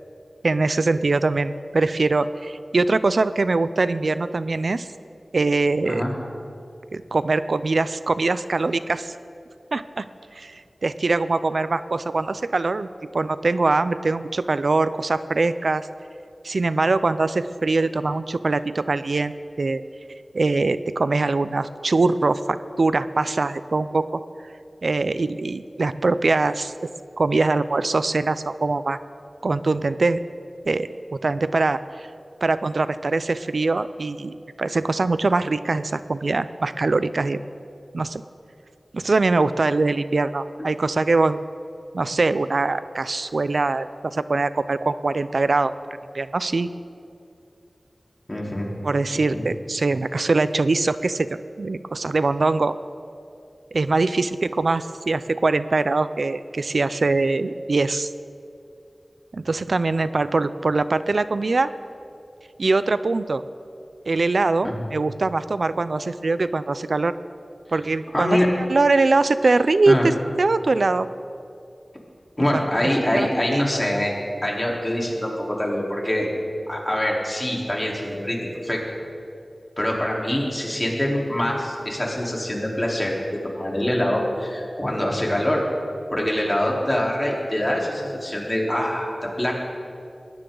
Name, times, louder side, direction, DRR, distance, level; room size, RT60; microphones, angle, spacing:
voice 1, 0.4-4.9 5.3-6.0 6.9-9.2 9.7-10.0 10.3-15.9 16.4-19.8 20.3-24.2 24.8-26.7 27.2-29.0 29.4-30.2 30.7-30.9 31.2-32.1 32.4-37.4 37.9-38.2 38.9-41.4 41.9-45.7 46.1-46.7 48.8-51.3 51.6-52.7 53.7-58.1 59.3-61.7 62.6-63.4 64.1-67.1 67.7-68.4 68.7-70.1 70.4-71.1 72.5-72.6 73.1-73.6, right 3 dB, 75° right, 13 dB, 0.5 m, -22 dB
voice 2, 48.3-48.7 49.1-49.4 64.6-64.8 68.1-68.5 69.9-70.1 72.4-76.3 76.7-78.4 78.6-78.8 79.8-85.6 86.1-89.1 89.4-89.6, left 1 dB, 25° left, -2 dB, 3.8 m, -24 dB
22.0 x 17.0 x 3.9 m, 2.6 s
wide cardioid pair, 60°, 0 cm